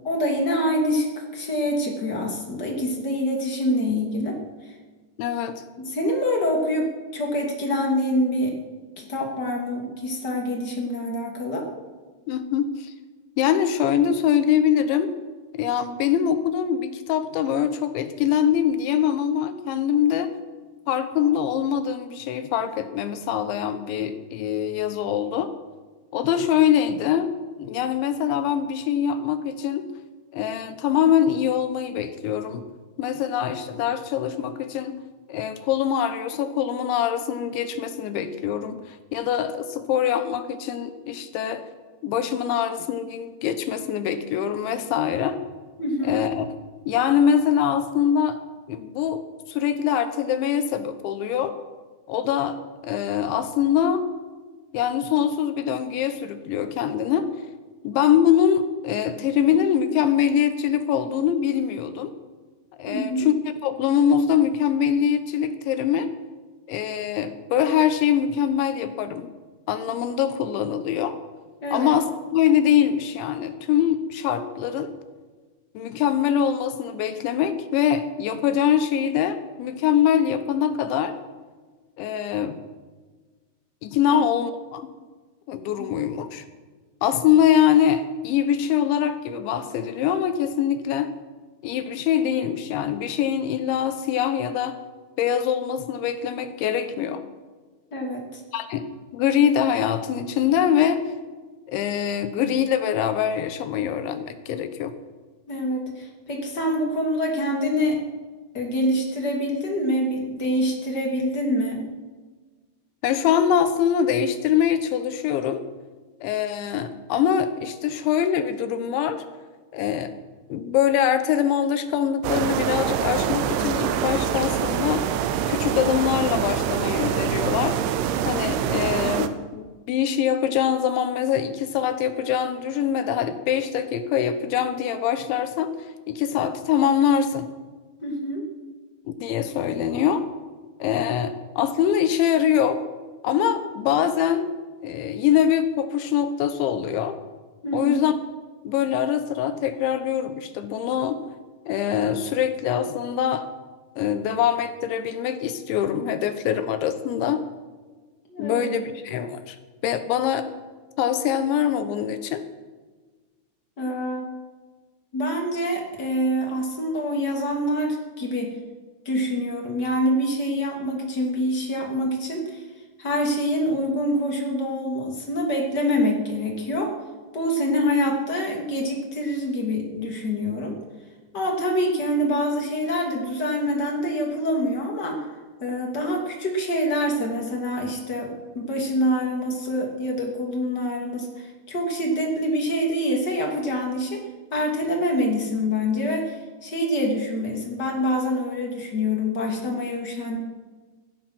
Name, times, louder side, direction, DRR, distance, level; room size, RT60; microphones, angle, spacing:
voice 1, 0.0-1.1 1.3-4.4 4.6-4.7 5.8-8.5 9.0-11.7 45.8-46.2 62.9-63.3 71.6-71.9 84.0-84.1 85.8-85.9 97.9-98.4 105.5-108.0 108.5-111.8 138.0-138.5 147.6-147.9 158.3-158.7 163.8-164.3 165.1-168.5 169.0-172.6 173.0-176.9 177.3-180.8 181.3-185.2 185.6-194.2 194.5-200.4, equal, 30° left, 1 dB, 2.2 m, -25 dB
voice 2, 5.2-5.6 12.3-12.9 13.4-15.1 15.5-20.3 20.9-25.5 26.1-27.3 27.6-29.9 30.3-32.7 33.0-35.0 35.3-41.7 42.0-45.4 46.0-46.5 46.9-48.4 48.7-49.2 49.5-51.5 52.1-54.0 54.7-57.3 57.8-62.1 62.8-63.3 63.6-66.1 66.7-69.3 69.7-71.2 71.7-74.9 75.7-81.1 82.0-82.6 83.8-84.9 85.5-86.4 87.0-91.1 91.6-94.8 95.2-97.2 98.5-98.9 99.1-101.0 101.7-104.9 113.0-115.6 116.2-119.2 119.7-120.1 120.5-125.1 125.5-127.8 128.2-135.7 136.1-137.5 139.1-140.2 140.8-142.8 143.2-144.5 144.8-147.2 147.7-148.1 148.6-151.2 151.7-153.5 154.0-157.4 158.4-159.6 159.8-160.5 161.0-162.4, left 9 dB, 75° left, 9 dB, 3.3 m, -23 dB
sound 1, 122.2-129.3, right 9 dB, 85° right, 3.3 m, -25 dB
16.5 x 13.5 x 6.2 m, 1.3 s
omnidirectional pair, 5.6 m